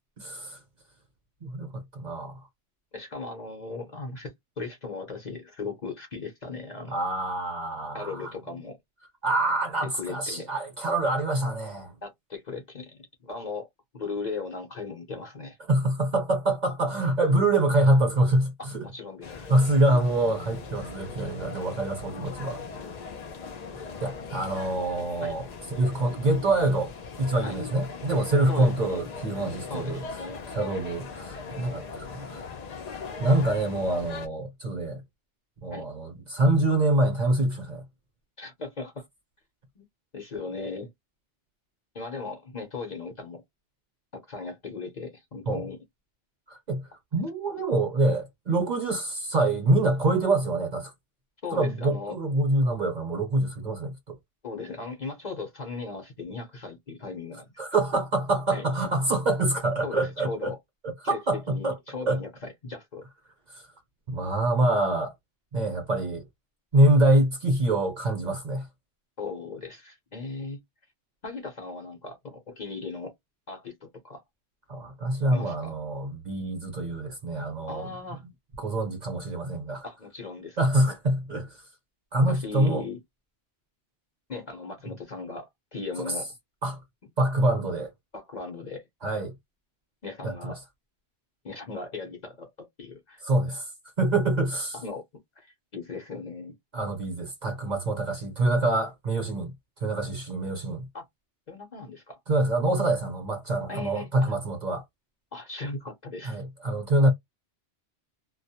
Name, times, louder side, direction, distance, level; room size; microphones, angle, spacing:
voice 1, 0.2-0.6 1.4-2.3 6.9-8.3 9.2-11.9 15.7-18.8 19.5-22.6 24.0-25.5 25.7-26.9 27.2-30.0 30.5-32.5 33.2-35.0 35.6-37.8 45.5-45.6 46.5-46.8 47.1-50.9 51.5-54.1 57.6-60.5 61.0-61.7 62.0-62.2 63.5-63.6 64.1-65.1 65.5-66.2 66.7-68.7 74.7-77.9 78.6-79.9 80.6-81.5 82.1-82.8 86.0-86.1 86.6-86.8 87.2-87.9 89.0-89.3 90.2-90.5 93.2-93.6 94.0-94.7 96.7-99.5 99.8-100.8 102.3-104.8 106.2-107.1, right 1 dB, 45° right, 0.8 m, -25 dB
voice 2, 2.9-7.0 7.9-8.8 9.8-10.5 12.0-13.7 13.9-15.6 18.8-19.5 25.2-25.4 27.4-27.6 28.5-29.0 29.7-30.4 35.7-35.8 38.4-39.0 39.8-39.9 40.1-40.9 41.9-43.4 44.1-45.8 51.4-52.2 54.4-57.4 58.5-58.6 59.8-60.6 61.0-61.2 61.5-63.0 69.2-70.6 71.2-73.1 73.5-74.2 75.3-75.8 77.7-78.2 79.8-80.6 82.3-83.0 84.3-86.3 88.1-88.8 90.0-90.6 91.4-93.2 94.7-95.0 95.4-95.5 95.7-96.5 100.9-101.0 101.5-102.2 103.7-104.3 105.3-106.4, left 4 dB, 45° left, 0.7 m, -37 dB
sound 1, 19.2-34.3, left 5 dB, 65° left, 0.4 m, -40 dB
2.2 x 2.0 x 2.7 m
omnidirectional pair, 1.2 m